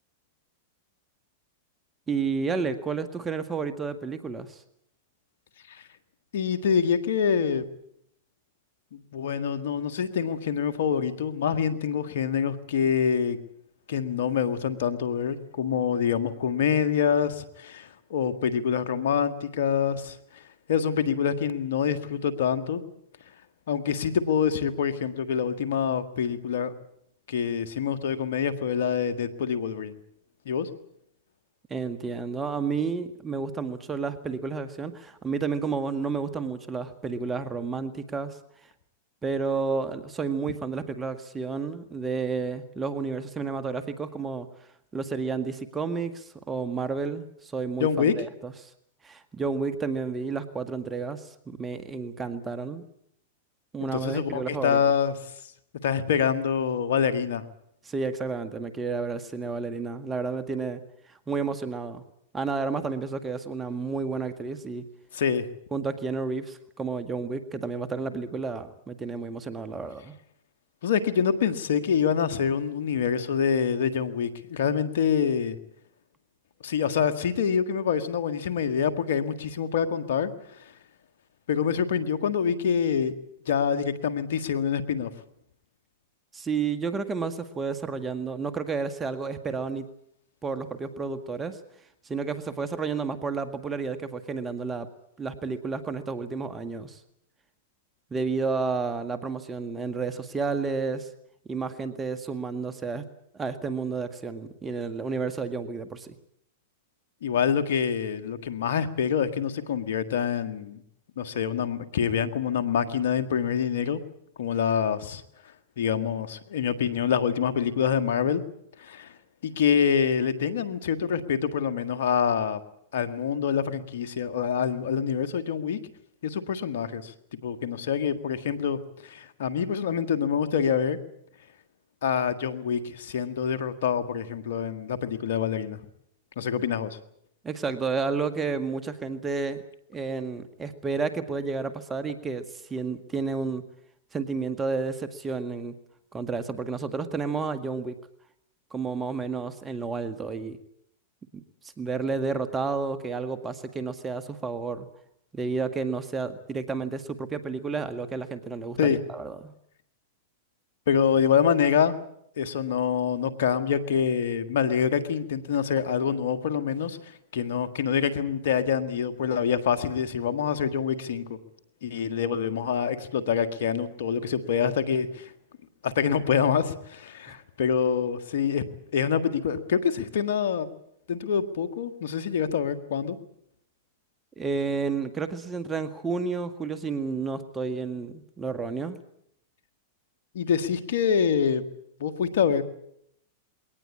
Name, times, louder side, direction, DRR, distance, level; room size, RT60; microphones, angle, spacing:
voice 1, 2.1-4.6 31.7-38.4 39.2-44.5 44.9-48.5 49.0-52.8 53.7-54.8 57.8-60.8 61.1-62.0 62.3-64.9 65.7-70.2 86.3-89.9 90.4-91.6 92.0-94.9 95.2-97.0 98.1-101.1 101.5-103.1 103.3-106.1 137.4-139.6 139.9-143.6 144.1-145.7 146.1-148.0 148.7-150.6 151.3-154.9 155.3-159.5 184.4-189.0, right 4 dB, 20° right, 10 dB, 1.7 m, -31 dB
voice 2, 6.3-7.7 8.9-13.4 13.9-20.4 20.7-22.8 23.7-26.7 27.3-30.0 30.5-30.7 47.8-48.1 53.9-55.1 55.8-57.4 65.1-65.5 70.8-75.6 76.6-80.3 80.6-80.7 81.5-83.1 83.5-85.1 107.2-110.8 111.2-114.0 114.4-115.2 115.8-118.4 118.8-119.1 119.4-122.6 122.9-125.8 126.2-127.1 127.4-131.0 132.0-135.8 136.4-137.0 158.8-159.0 160.9-162.0 162.4-171.4 171.8-175.3 175.8-178.6 178.9-180.7 181.1-183.2 190.3-191.6 192.0-192.6, left 7 dB, 75° left, 12 dB, 1.9 m, -26 dB
21.5 x 18.5 x 8.6 m, 0.73 s
hypercardioid pair, 110°, 0 cm